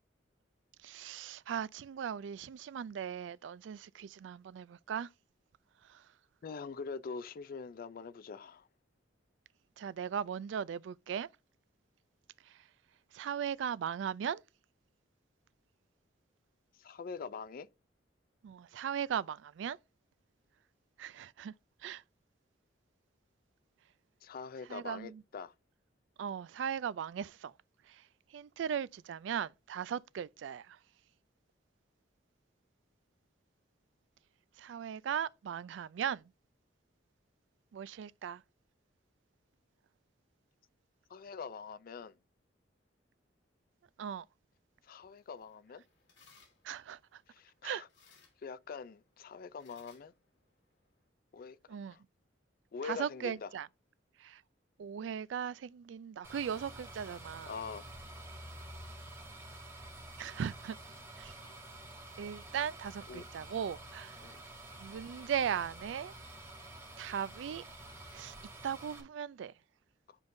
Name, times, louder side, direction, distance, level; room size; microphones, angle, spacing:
voice 1, 0.8-5.1 9.8-11.3 13.1-14.4 18.4-19.8 21.0-21.5 21.8-22.0 24.7-25.2 26.2-27.5 28.3-30.7 34.6-36.2 37.7-38.4 44.0-44.2 46.6-47.0 47.6-47.8 51.7-51.9 52.8-53.7 54.2-54.4 54.8-57.5 60.2-60.8 61.2-61.3 62.2-64.2 64.8-66.1 67.0-67.6 68.1-68.3 68.6-69.5, right 8 dB, 75° right, 0.3 m, -38 dB
voice 2, 6.4-8.7 16.8-17.7 24.2-25.5 41.1-42.1 44.9-45.8 47.3-47.9 48.4-50.1 51.3-51.6 51.9-52.0 52.7-53.5 57.5-57.9 63.1-63.2 64.2-64.4 70.1-70.2, left 5 dB, 50° left, 0.4 m, -44 dB
sound 1, 45.0-51.1, left 5 dB, 75° left, 2.8 m, -67 dB
sound 2, 56.2-69.0, right 1 dB, 15° right, 2.6 m, -49 dB
9.8 x 5.3 x 2.6 m
head